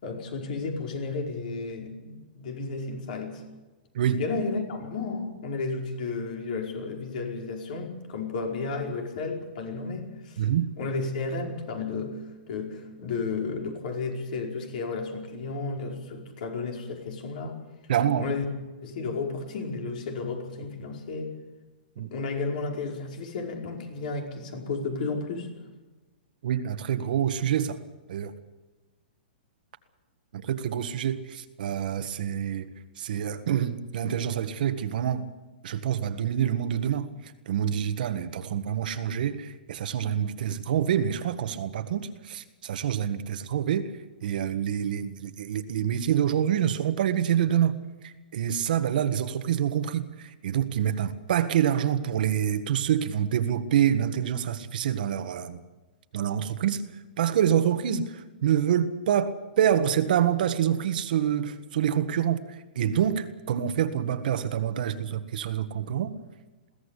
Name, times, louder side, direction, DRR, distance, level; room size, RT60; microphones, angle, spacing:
voice 1, 0.0-3.4 4.2-10.4 10.8-12.2 12.5-17.6 18.2-18.4 18.8-21.3 22.0-25.5, left 4 dB, 55° left, 2 dB, 5.0 m, -33 dB
voice 2, 10.4-10.7 17.9-18.3 22.0-22.1 26.4-27.8 28.1-28.3 30.3-32.7 33.0-35.3 35.6-47.8 48.0-55.6 56.1-56.8 57.2-66.2, right 9 dB, 60° right, 9 dB, 1.7 m, -27 dB
22.0 x 16.5 x 8.3 m, 1.2 s
hypercardioid pair, 155°, 5 cm